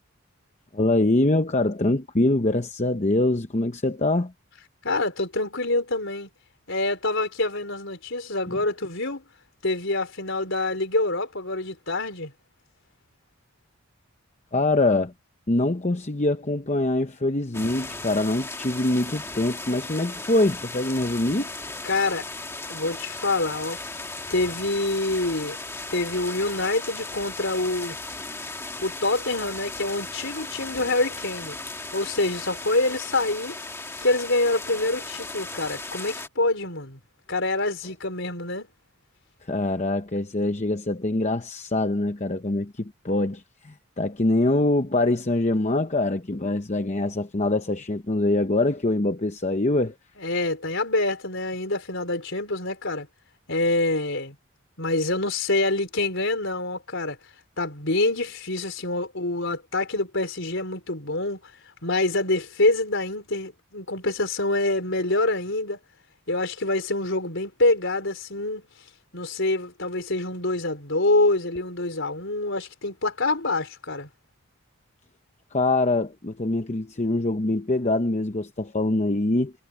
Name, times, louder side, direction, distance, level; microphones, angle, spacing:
voice 1, 0.7-4.3 8.5-8.6 14.5-15.1 15.5-21.5 39.4-49.9 75.5-79.5, left 2 dB, 30° left, 0.9 m, -24 dB
voice 2, 4.8-6.3 6.7-9.2 9.6-12.3 21.8-22.3 22.7-23.8 24.3-25.6 25.9-28.0 28.8-31.6 31.9-33.6 34.0-37.0 37.3-38.7 50.2-53.1 53.5-54.3 54.8-57.2 57.6-61.4 61.8-65.8 66.3-68.6 69.1-74.1, left 2 dB, 60° left, 5.1 m, -26 dB
sound 1, 17.5-36.3, left 3 dB, 10° left, 1.5 m, -36 dB
head